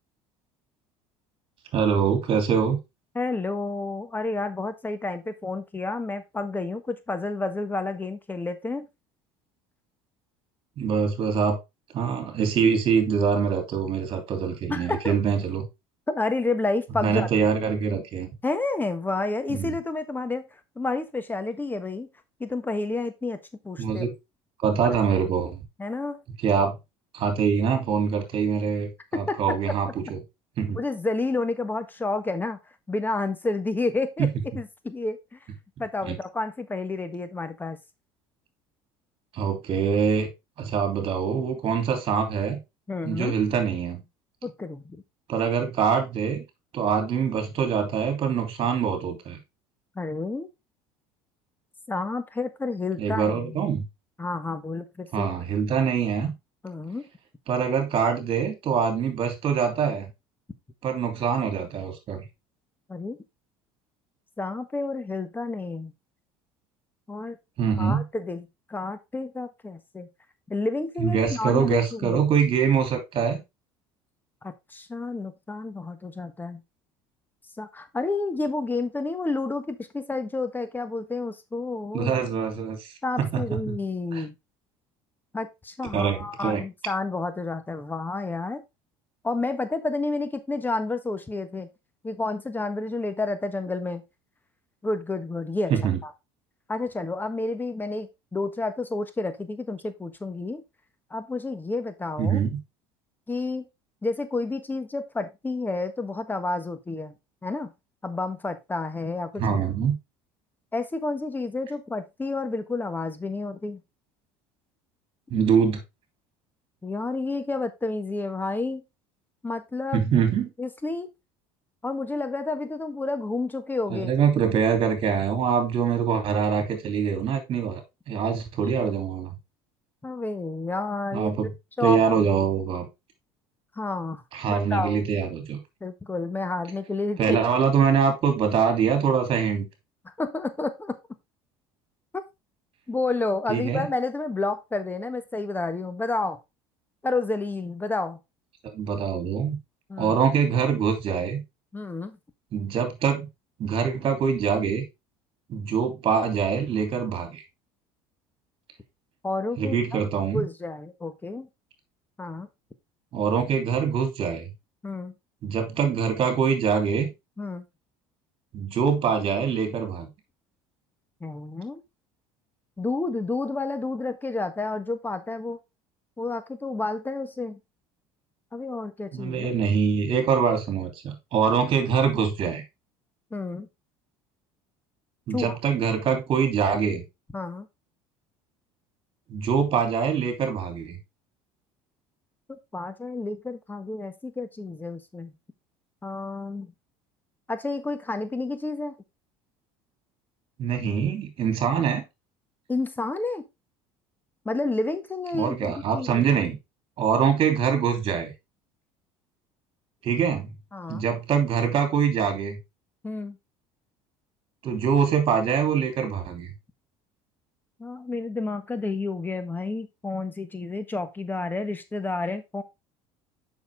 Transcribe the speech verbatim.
Hello, कैसे हो? Hello. अरे यार, बहुत सही टाइम पे फोन किया। मैं पक गई हूँ। कुछ पजल वजल वाला गेम खेल लेते हैं। बस बस आप। हाँ, इसी इसी इंतजार में रहते हो मेरे साथ पजल खेलने के। खेलते हैं, चलो। अरे जब लाइफ पक मैंने जाती तैयार करके रखे हैं। है। वाह यार, हम्म, इसीलिए तो मैं तुम्हारे तुम्हारी स्पेशलिटी है भाई, कि तुम पहेलियां इतनी अच्छी पूछते मुझे हो। पता था मेरे को है ना। कि आप आते ही ना, फोन करते ही मेरे आप कहोगे हाँ पूछो। मुझे जलील होने का बहुत शौक है ना, बिना आंसर दिए। इसलिए। बताओ बताओ, कौन सी पहेली रेडी है तुम्हारे पास? ओके। अच्छा, आप बताओ, वो कौन सा सांप है जो हम्म। हिलता नहीं है, उत्तर। पर अगर काट दे तो आदमी बच तो जाता है, पर नुकसान बहुत होता है? अरे, सांप है पर एक हिलता बार और नहीं। बताऊं? हाँ हाँ, बोलो फिर से। हाँ, हिलता नहीं है, हम्म। पर अगर काट दे तो आदमी बच तो जाता है, पर नुकसान हो जाता है उसका। अरे, सांप है और हिलता नहीं है, और हम्म हम्म काट दे। काटेगा कैसे? लिविंग थिंग है कि गैस नॉन करो, लिविंग गैस थिंग है? करो, कोई गेम हो सकता है। अच्छा, नुकसान बहुत हो जाता है। सा... अरे, ये वो गेम तो नहीं, वो लूडो की पिछली साइड जो होता है, क्या बोलते हैं उसको? वो यार, बस बस सांप बस। सीढ़ी। अच्छा करेक्ट हाँ, करेक्ट। नुकसान बहुत हो जाता है। वाह यार। और मैं, पता है, पता नहीं मैंने कितने जानवर सोच लिए थे। ये कौन सा जानवर है जो लेटा रहता है जंगल में? गुड गुड गुड, ये अच्छा था। अच्छा चलो, अब मेरे भी, मैंने दो चार तो सोच के रखी थी कि तुमसे पूछूंगी। अब मुझे ये बताओ कि जैसे कोई भी चीज जब फटती है तो बहुत आवाज होती है है ना? अब बम फटता है या कुछ भी। हाँ, ऐसी कौन सी चीज है जो फटती है और बिल्कुल आवाज भी नहीं होती? दूध। यार, ये क्या बदतमीजी है भाई। मतलब, इसलिए। और मुझे लग रहा था अभी तो तुम पूरा घूम चुके होगे। अरे, मैं प्रिपेयर करके आया हूँ। आप जो मेरे को हरा हरा के चली गए हो ना इतनी बार, आज थोड़ी हार जाऊंगा। अबे यार, ये आप तो अब तैयार हो चौप। जाओ आप। हाँ, हारने के बताओ। लिए तैयार हो जाओ। बिल्कुल, मैं हारने के लिए पहला वाला तो मैंने आपको बता दिया, थोड़ा सा हिंट। बोलो, ठीक अगली है। बार मैंने तुम्हें ब्लॉक कर देना, मैं सही बता रही हूँ। बताओ। करो जलील, बताओ। बताओ दो। हम्म। औरों के घर घुस जाए, हम्म। जब तक घर का कोई जागे, जो पा जाए लेकर भागे। औरों के रिपीट घर करता हूँ। घुस जाए, ओके। हाँ। औरों के घर घुस जाए, हम्म। जब तक घर का कोई जागे, हम्म। जो पा जाए लेकर भागे। हैं? दूध, दूध वाला दूध रख के जाता है, और जो पाता है वो वो आके तो उबालता है उसे। अभी और क्या चीज है? अरे नहीं, एक और बार सुनो। अच्छा, औरों के घर घुस जाए, हम्म। जब चूहा। तक घर का कोई जागे, हाँ। जो पा जाए लेकर भागे। तो पा जाए लेकर भागे, ऐसी क्या चीज है उसमें? अम, अच्छा, ये कोई खाने पीने की चीज है? नहीं, इंसान है। इंसान है? मतलब लिविंग थिंग है, ये और क्या, लिविंग आप चीज है? समझे नहीं? औरों के घर घुस जाए, ठीक है, हाँ। जब तक घर का कोई जागे, हम्म। तो जो उसे पा जाए वो लेकर भागे। हाँ, मेरे दिमाग का दही हो गया है भाई। कौन सी चीज है? चौकीदार है? रिश्तेदार है? कौन?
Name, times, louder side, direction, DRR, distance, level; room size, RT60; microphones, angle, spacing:
voice 1, 1.7-2.8 10.8-11.6 11.9-15.7 17.0-18.3 19.5-19.7 23.8-24.1 24.6-25.6 26.4-26.7 27.1-30.2 30.6-30.8 34.2-34.3 36.0-36.2 39.3-40.3 40.6-42.6 43.0-44.0 45.3-46.4 46.7-49.4 53.0-53.8 55.1-56.3 57.5-60.1 60.8-62.3 67.6-68.0 71.0-73.4 81.9-82.9 83.2-83.7 84.1-84.2 85.9-86.6 95.7-96.0 102.2-102.6 109.4-109.9 115.3-115.8 119.9-120.5 123.9-127.8 128.1-129.3 131.1-131.5 131.8-132.9 134.3-135.6 137.2-139.6 143.5-143.9 148.7-149.6 150.0-151.4 152.5-153.3 153.6-154.8 155.5-157.4 159.6-160.4 163.1-164.5 165.4-167.1 168.5-170.1 179.1-182.6 185.3-187.0 189.3-191.0 200.6-202.0 205.3-206.6 207.0-208.3 210.0-210.5 210.9-212.6 214.6-216.5, right 7 dB, 50° right, 5 dB, 3.0 m, -24 dB
voice 2, 3.1-8.9 14.7-15.1 16.1-17.3 18.4-22.1 22.4-23.4 23.6-24.0 25.8-26.2 29.3-29.8 30.7-32.6 32.9-34.3 34.5-35.4 35.8-37.8 42.9-43.3 44.4-45.0 49.9-50.5 51.9-53.6 54.2-55.3 56.6-57.0 62.9-63.2 64.4-65.9 67.1-67.4 67.8-70.1 70.5-72.3 74.4-76.6 77.6-82.1 83.0-84.3 85.3-88.6 89.2-91.7 92.0-94.0 94.8-95.7 96.0-96.1 96.7-100.6 101.1-102.5 103.3-103.6 104.0-107.1 107.4-107.7 108.0-109.6 110.7-113.8 116.8-118.8 119.4-120.0 120.6-121.1 121.8-124.1 128.8-128.9 130.0-131.3 131.8-132.5 133.8-134.2 134.5-135.0 135.8-137.4 140.0-141.0 142.1-142.2 142.9-146.4 147.0-148.2 149.9-150.2 151.7-152.2 159.2-159.8 160.3-161.5 162.2-162.5 164.8-165.1 167.4-167.6 171.2-171.8 172.8-175.6 176.2-177.6 178.5-179.5 183.3-183.7 185.3-185.6 187.3-187.7 192.5-195.3 196.0-196.7 197.5-198.9 202.7-203.5 204.4-206.3 210.7-211.0 213.0-213.4 217.8-222.6, left 3 dB, 15° left, 10 dB, 1.4 m, -30 dB
7.2 x 6.1 x 3.6 m, 0.23 s
supercardioid pair, 90°, 12 cm